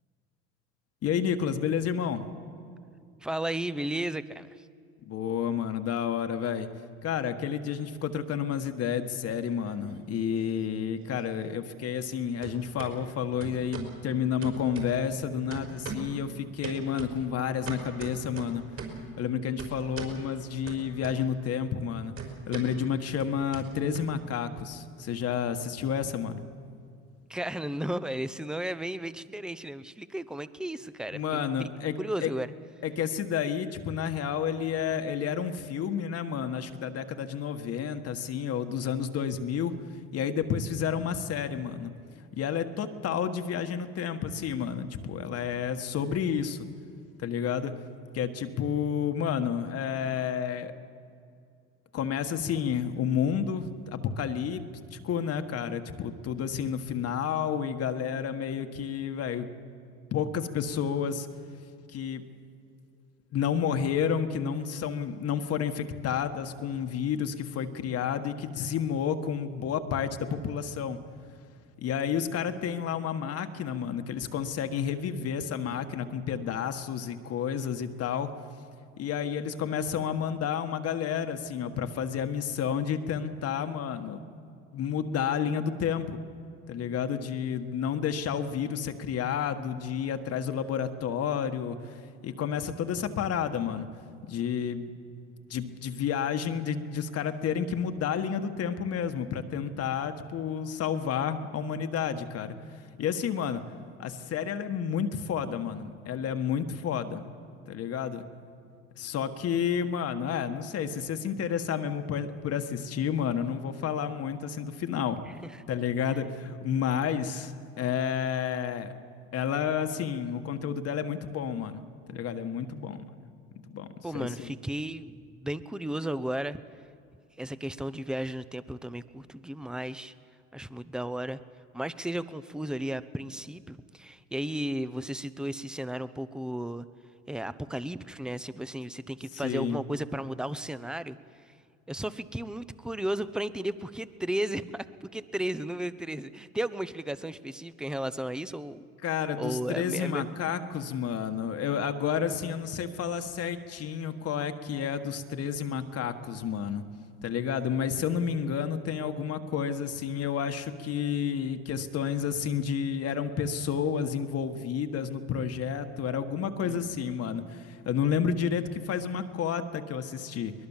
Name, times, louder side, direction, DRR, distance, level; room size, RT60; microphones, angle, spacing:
voice 1, 1.0-2.3 5.0-6.7 7.0-18.6 19.2-22.1 22.5-26.4 31.1-32.3 32.8-39.7 40.1-41.9 42.3-46.7 47.2-47.7 48.1-50.7 51.9-54.6 54.9-59.5 60.1-61.3 61.9-62.2 63.3-71.0 71.8-78.3 79.0-84.2 84.7-86.2 86.7-93.9 94.2-94.9 95.5-103.6 104.0-107.3 107.7-108.2 109.0-115.2 115.7-118.9 119.3-121.8 122.1-123.1 123.7-124.5 139.3-139.8 149.0-156.8 157.2-170.5, left 8 dB, 50° left, 8 dB, 1.5 m, -30 dB
voice 2, 3.2-4.7 27.3-31.4 32.0-32.5 115.3-115.6 124.0-126.6 127.4-130.1 130.5-131.4 131.7-136.8 137.3-141.6 141.9-148.8 149.4-150.2 166.6-166.9, right 1 dB, ahead, 14 dB, 0.8 m, -34 dB
mysounds-Maxime-peluche, 9.3-10.2 10.5-12.1 12.4-12.9 13.4-14.0 14.4-15.2 15.5-16.2 16.6-19.1 19.6-20.2 20.7-21.5 21.7-24.6, right 5 dB, 45° right, 5.0 m, -41 dB
22.5 x 20.5 x 7.3 m, 2.3 s
supercardioid pair, 90°, 32 cm